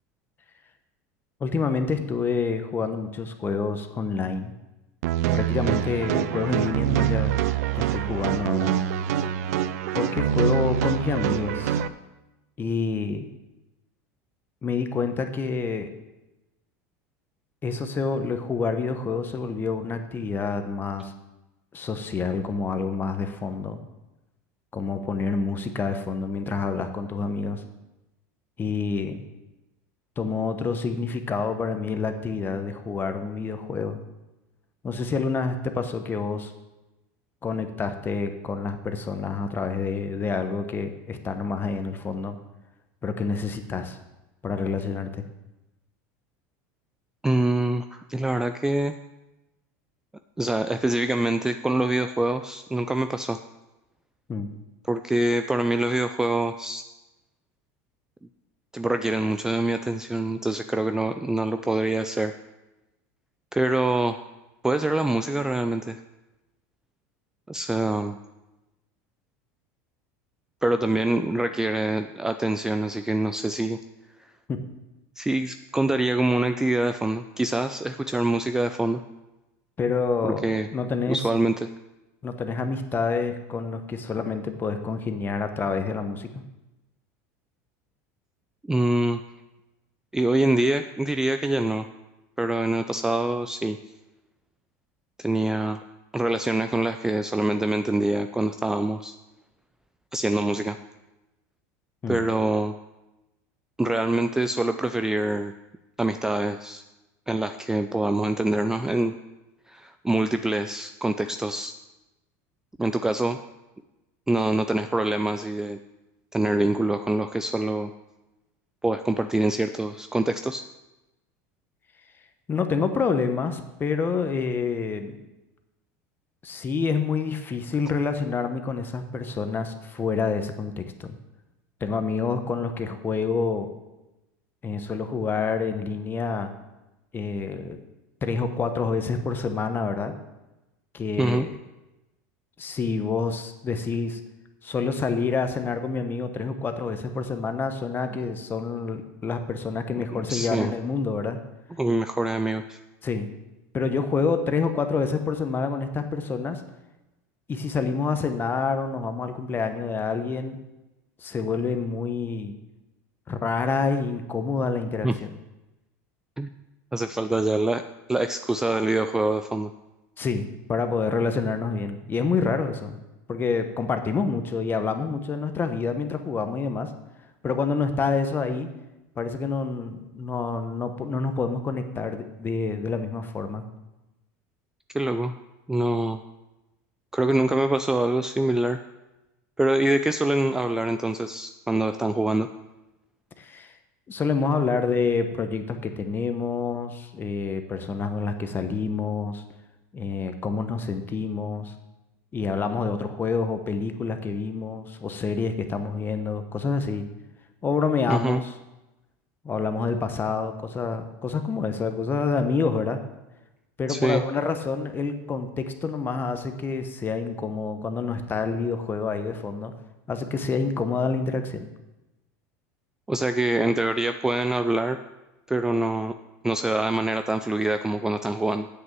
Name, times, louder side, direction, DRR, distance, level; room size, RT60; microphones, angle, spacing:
voice 1, 1.4-4.5 5.3-7.4 7.7-8.8 9.9-11.8 12.6-13.3 14.6-15.9 17.6-21.1 21.7-23.8 24.7-27.6 28.6-29.2 30.2-34.0 34.8-36.5 37.4-42.4 43.0-44.0 44.4-45.2 54.3-54.5 74.5-74.6 79.8-81.2 82.2-86.4 102.0-102.2 122.5-125.2 126.4-131.1 131.8-133.7 134.6-136.5 137.1-137.8 138.2-140.2 140.9-141.6 142.6-144.2 144.6-151.4 153.0-153.3 153.7-156.6 157.5-160.6 161.2-162.5 163.3-165.4 170.2-173.0 173.3-176.9 177.4-178.7 179.2-183.6 193.4-193.7 194.1-199.4 199.9-201.7 202.3-207.1 207.6-208.5 209.4-213.0 213.8-219.7 220.1-221.7, left 5 dB, 25° left, 8 dB, 1.0 m, -27 dB
sound 1, 5.0-11.9, right 10 dB, 85° right, 0.5 m, -25 dB
voice 2, 47.2-48.9 50.4-53.4 54.9-56.8 58.7-62.3 63.5-64.2 64.6-66.0 67.5-68.2 70.6-73.8 75.2-79.0 80.2-80.7 81.1-81.5 88.7-89.2 90.1-91.9 92.4-93.8 95.2-95.8 96.1-99.1 100.1-100.8 102.1-102.7 103.8-105.5 106.0-106.8 107.3-109.1 109.7-111.7 112.8-113.4 114.3-115.8 116.3-117.9 118.8-120.6 141.2-141.5 150.1-150.7 151.8-152.8 165.0-165.1 166.4-166.5 166.9-167.8 168.1-169.7 184.9-185.3 185.7-186.2 187.1-188.8 189.6-192.5 208.1-208.4 213.9-214.2 223.1-225.0 225.5-226.1 226.4-228.7, right 2 dB, 5° right, 8 dB, 0.4 m, -25 dB
8.0 x 6.3 x 7.6 m, 1.0 s
supercardioid pair, 120°, 8 cm